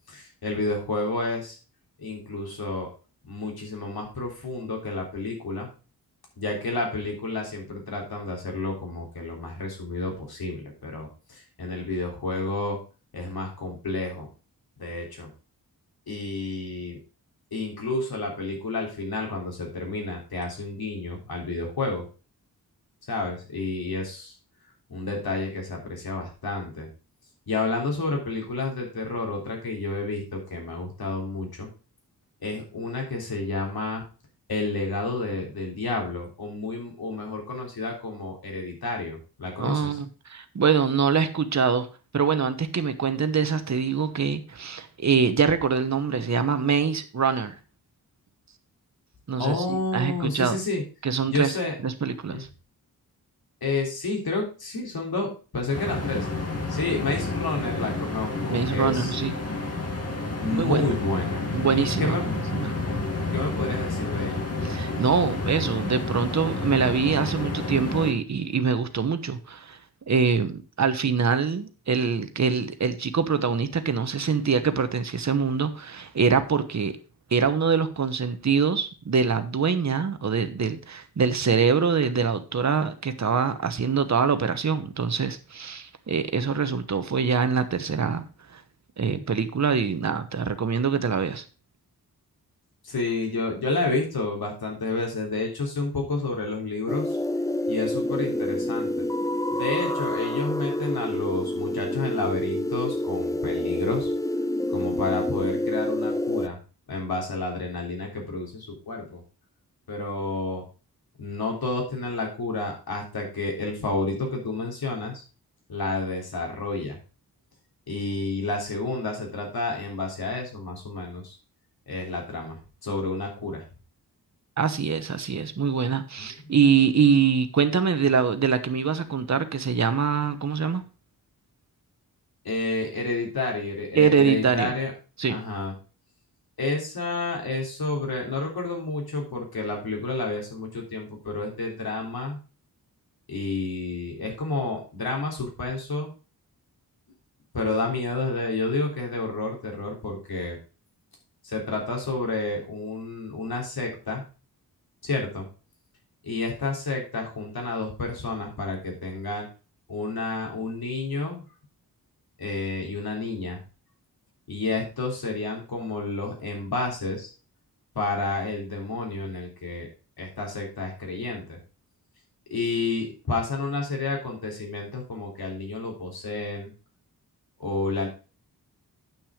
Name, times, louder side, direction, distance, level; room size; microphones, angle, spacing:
voice 1, 0.1-1.6 2.0-2.9 3.2-5.7 6.4-12.8 13.1-14.3 14.8-15.3 16.1-17.0 17.5-22.0 23.1-24.3 24.9-26.9 27.5-31.7 32.4-34.0 34.5-40.0 49.4-50.8 51.3-51.7 52.3-52.4 53.6-56.3 56.7-59.2 60.4-62.2 63.3-64.4 92.8-97.2 97.7-99.1 99.5-104.1 104.7-106.6 106.9-109.2 109.9-110.7 111.2-115.2 115.7-117.0 117.9-121.4 121.9-123.6 126.2-126.5 132.5-134.9 135.3-135.7 136.6-142.4 143.3-146.1 147.5-150.6 151.4-154.2 155.0-155.5 156.2-159.5 159.9-161.4 162.4-163.6 164.5-167.3 168.0-169.9 170.2-171.6 172.5-176.7 177.6-178.1, left 3 dB, 75° left, 3.5 m, -30 dB
voice 2, 39.6-41.9 42.1-47.5 49.3-50.6 51.0-51.5 51.8-52.5 58.5-59.3 60.4-60.9 61.5-62.7 64.7-69.8 70.1-76.9 77.3-88.2 88.5-88.6 89.0-91.4 124.6-130.8 133.9-134.7 135.2-135.4, right 6 dB, 45° right, 1.1 m, -24 dB
sound 1, 55.7-68.1, left 2 dB, 40° left, 2.1 m, -30 dB
sound 2, 96.9-106.5, left 1 dB, 10° left, 0.4 m, -28 dB
9.1 x 6.1 x 5.0 m
wide cardioid pair, 100°, 37 cm